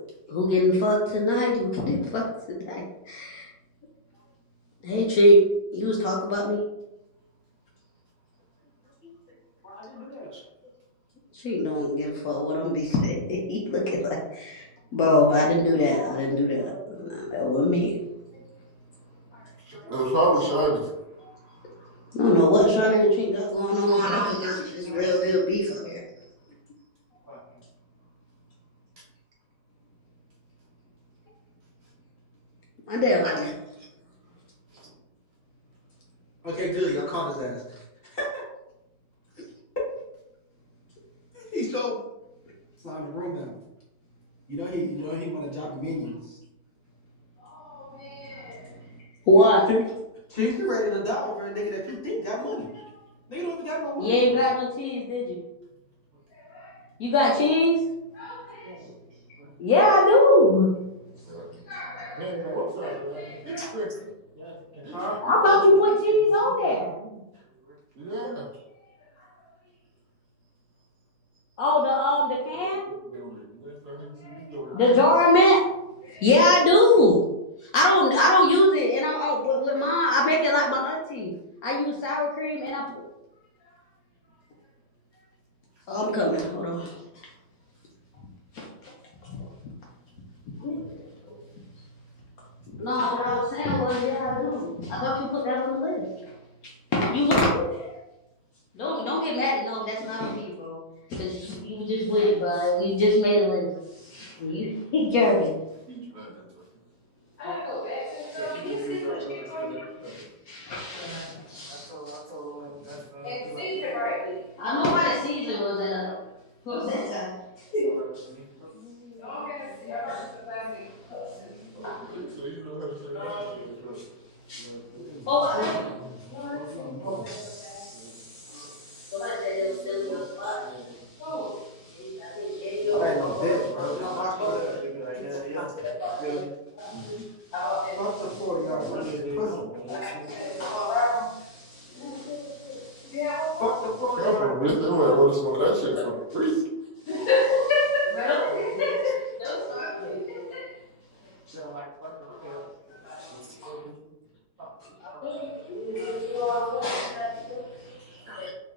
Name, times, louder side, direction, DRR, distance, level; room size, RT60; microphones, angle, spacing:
voice 1, 0.3-2.2 2.7-3.5 4.8-5.4 5.7-6.6 11.3-14.6 14.9-16.7 17.0-17.9 22.1-26.0 32.9-33.5 47.4-48.6 49.3-49.7 54.0-55.4 56.5-56.7 57.0-57.8 58.1-58.7 59.6-60.7 61.7-62.3 62.8-63.7 65.2-66.9 71.6-72.9 74.3-74.4 74.7-75.6 76.1-77.2 77.7-81.3 81.6-83.0 85.9-87.0 88.5-88.6 89.3-89.4 90.6-90.8 92.8-96.1 96.9-97.9 98.8-100.8 101.1-103.7 104.1-105.5 107.4-111.9 113.2-116.1 116.7-117.4 117.7-118.0 119.2-121.3 121.8-122.3 123.1-123.6 124.5-124.7 125.3-125.9 126.3-128.0 128.5-128.8 129.1-130.8 131.2-131.6 131.9-134.5 136.0-136.4 136.8-137.2 137.5-138.0 139.0-139.1 139.9-143.7 147.1-150.7 152.3-152.6 153.0-153.7 155.0-157.6 158.3-158.5, left 1 dB, 70° left, -2 dB, 0.9 m, -24 dB
voice 2, 9.6-10.3 12.1-12.2 15.2-15.3 15.9-16.1 16.5-17.2 18.3-18.4 19.3-20.3 21.2-21.3 24.8-25.1 27.3-27.4 33.3-33.4 36.4-37.8 38.1-38.4 41.3-42.0 42.8-43.5 44.5-46.4 49.7-49.9 50.3-52.7 53.3-54.4 64.9-65.2 118.7-119.5 119.8-119.9 120.6-120.8 121.2-121.7 125.0-126.2 126.5-127.3 132.9-134.6 135.3-135.7 138.0-139.6 143.6-144.8 145.0-145.1, left 1 dB, 40° left, -7 dB, 1.1 m, -31 dB
voice 3, 19.7-20.8 23.7-25.2 25.7-25.8 33.2-33.3 58.6-58.9 61.3-61.5 62.2-64.6 64.8-65.0 65.4-65.5 66.6-66.8 68.0-68.4 72.9-74.9 92.8-93.0 105.9-106.3 107.4-107.6 108.4-110.1 111.7-114.0 115.8-116.2 117.9-118.7 121.7-123.9 124.6-125.1 125.4-125.5 127.9-128.1 129.6-130.8 132.8-132.9 134.0-135.7 136.2-136.5 136.9-137.1 138.5-140.3 144.2-146.5 148.4-148.9 149.7-150.2 151.5-152.6 153.3-153.9 154.6-154.7 155.3-155.4 158.3-158.4, right 1 dB, 60° right, -5 dB, 1.1 m, -31 dB
3.3 x 3.0 x 2.4 m, 0.89 s
omnidirectional pair, 1.8 m